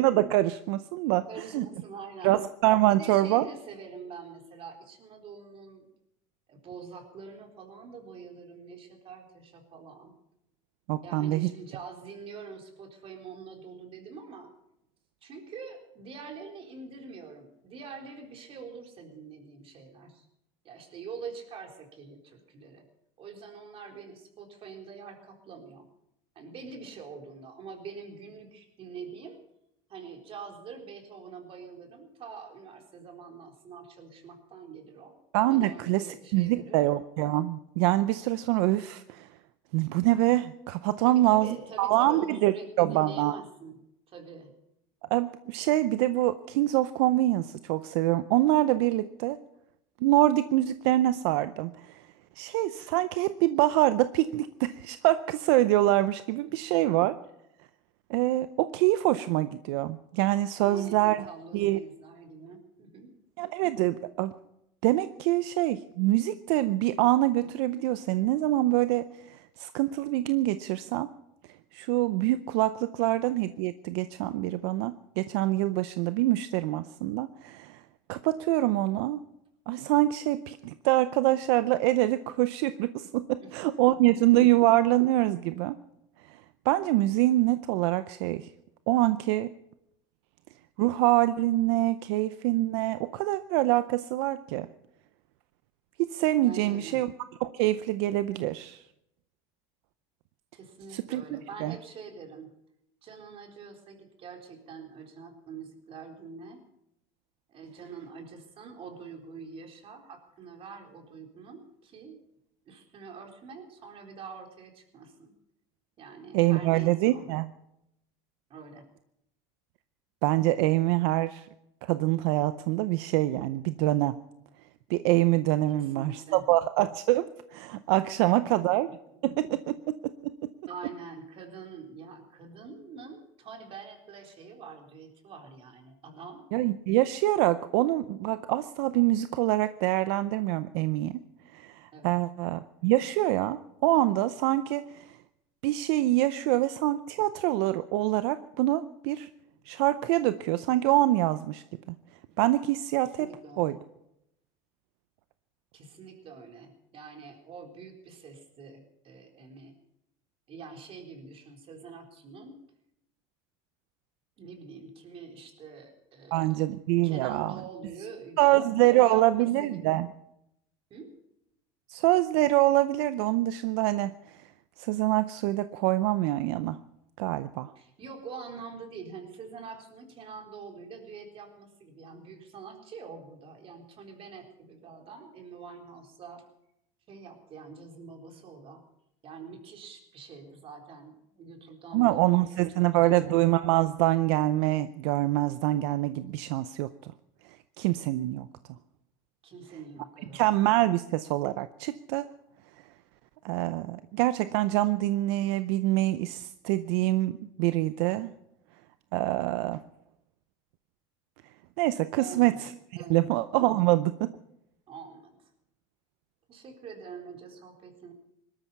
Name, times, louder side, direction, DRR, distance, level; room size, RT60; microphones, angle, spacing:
voice 1, 0.0-1.2 1.5-1.7 2.2-3.5 10.9-11.5 35.3-36.1 36.3-39.3 39.7-43.4 45.1-49.4 50.0-52.0 52.4-57.2 58.1-61.2 61.5-61.8 63.4-64.3 64.8-71.1 71.7-77.8 78.1-79.2 79.7-85.8 86.7-88.5 88.9-89.5 90.8-94.7 96.1-97.1 97.4-98.8 100.9-101.7 116.3-117.5 120.2-121.5 121.9-124.1 124.9-127.3 127.5-128.9 129.2-129.8 130.2-130.3 136.5-141.1 141.5-145.1 145.6-149.3 149.7-152.0 152.4-153.3 153.6-153.7 166.3-167.5 168.4-170.1 171.9-174.1 174.8-176.8 177.2-177.7 191.9-197.1 197.8-198.5 200.3-202.3 203.4-208.3 209.1-209.8 211.8-212.7 213.1-214.3, right 16 dB, 80° right, 13 dB, 0.6 m, -25 dB
voice 2, 1.3-2.5 2.9-5.9 6.5-10.1 11.0-14.5 15.2-20.3 20.6-22.8 23.2-25.9 26.4-29.4 29.9-35.2 35.5-36.8 41.0-43.8 44.1-44.5 60.6-63.1 83.4-83.6 83.9-84.3 96.4-97.0 100.5-102.5 103.0-106.6 107.5-112.2 112.7-115.3 116.0-117.3 118.5-118.9 125.7-126.4 128.5-128.7 130.7-136.5 141.9-142.2 153.0-153.8 155.7-159.7 160.5-162.6 164.4-166.7 167.0-170.0 170.9-171.2 177.8-186.5 187.1-188.8 189.2-193.4 199.4-200.4 212.2-212.7 212.9-213.2 213.7-213.9 214.9-215.5 216.5-218.1, right 5 dB, 45° right, 3 dB, 3.9 m, -45 dB
19.0 x 13.0 x 5.4 m, 0.79 s
supercardioid pair, 110°, 13 cm